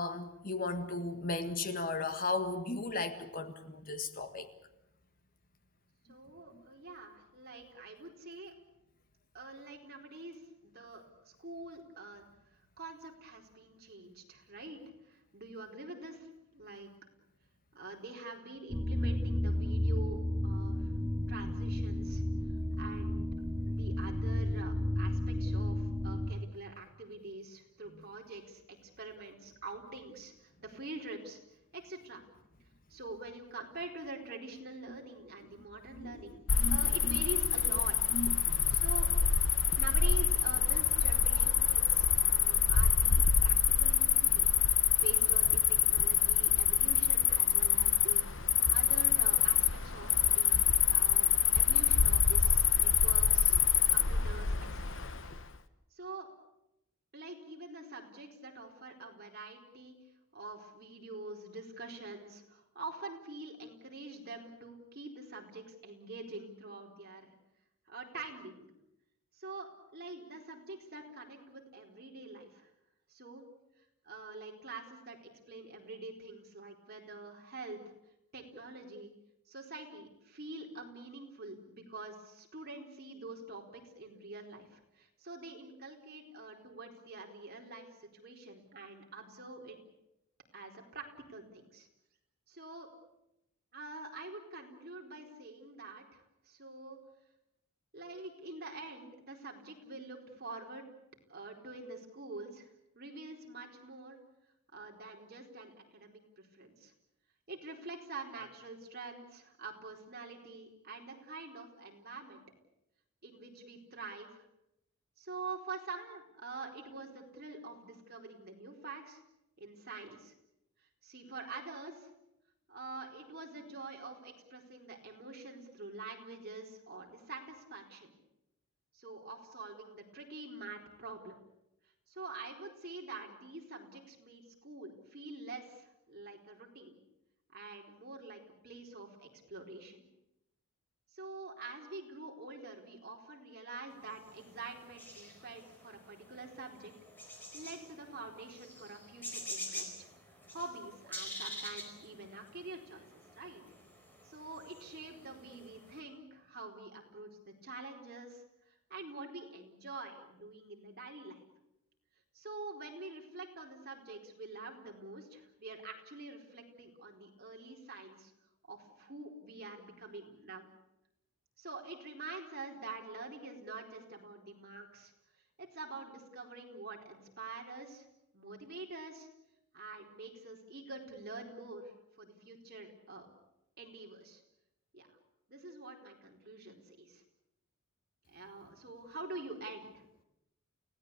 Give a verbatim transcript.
You want to mention, or uh, how would you like to conclude this topic? So, uh, yeah, like I would say, uh, like nowadays, the school uh, concept has been changed, right? Do you agree with this? Like, uh, they have been implementing the video uh, transitions and the other uh, aspects of uh, curricular activities through projects, experiments, outings, the field trips, et cetera. So, when you compare to the traditional learning and the modern learning, uh, it varies a lot. So, nowadays, uh, this generation kids uh, are being practically thinking based on the technology evolution as well as the other uh, aspects of the uh, evolution of these networks, computers, et cetera. So, like even the subjects that offer a variety of videos, discussions, often feel encourage them to keep the subjects engaging throughout their uh, time being. So, like the subjects that connect with everyday life. So, uh, like classes that explain everyday things like weather, health, technology, society feel a meaningful because students see those topics in real life. So they inculcate uh, towards their real life situation and observe it as a practical things. So uh, I would conclude by saying that so like in the end, the subject we looked forward uh, to in the schools reveals much more uh, than just an academic preference. It reflects our natural strengths, our personality, and the kind of environment in which we thrive. So, for some, uh, it was the thrill of discovering the new facts in science. See, for others, uh, it was the joy of expressing the emotions through languages or the satisfaction so of solving the tricky math problem. So I would say that these subjects made school feel less like a routine and more like a place of exploration. So as we grow older, we often realize that excitement we felt for a particular subject led to the foundation for our future interest, hobbies, and sometimes even our career choices, right? So it shaped the way we think, how we approach the challenges, and what we enjoy doing in the daily life. So when we reflect on the subjects we loved the most, we are actually reflecting on the early signs of who we are becoming now. So it reminds us that learning is not just about the marks, it's about discovering what inspires us, motivates us, and makes us eager to learn more for the future uh, endeavors. Yeah, this is what my conclusion says. Uh, so, how do you end?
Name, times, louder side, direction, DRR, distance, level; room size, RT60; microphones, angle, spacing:
voice 1, 0.0-4.5 6.5-6.6 34.9-35.0 35.9-37.6 38.1-38.7, left 3 dB, 45° left, 9 dB, 1.7 m, -37 dB
voice 2, 6.1-8.5 9.3-16.9 17.7-20.9 21.3-22.2 22.8-23.3 23.7-31.4 31.7-32.2 32.9-36.4 36.7-38.0 38.4-39.1 39.8-45.6 45.9-50.6 50.9-53.6 53.9-55.0 55.9-56.3 57.1-59.9 60.3-67.3 67.9-68.7 69.3-72.7 73.1-73.4 74.0-77.8 78.3-79.1 79.5-89.8 90.5-91.9 92.5-92.9 93.7-97.0 97.9-100.9 101.3-102.7 102.9-104.2 104.7-106.9 107.5-112.4 113.2-114.5 115.2-119.2 119.6-120.3 121.0-122.1 122.7-128.1 128.9-131.3 132.1-137.0 137.5-140.1 141.1-146.9 147.3-150.1 150.5-153.6 154.2-161.4 162.3-168.3 168.7-170.7 171.6-175.1 175.6-178.1 178.3-179.3 179.7-181.9 182.2-183.3 183.8-184.4 184.9-185.1 185.5-187.2 188.3-190.0, right 3 dB, 50° right, 1 dB, 4.4 m, -46 dB
sound 1, 18.7-26.3, left 1 dB, 10° right, 3.2 m, -32 dB
Cricket, 36.5-55.4, left 9 dB, 60° left, 1.2 m, -26 dB
sound 2, 144.1-156.0, equal, 10° left, 4.7 m, -47 dB
29.5 x 18.0 x 8.4 m, 0.85 s
head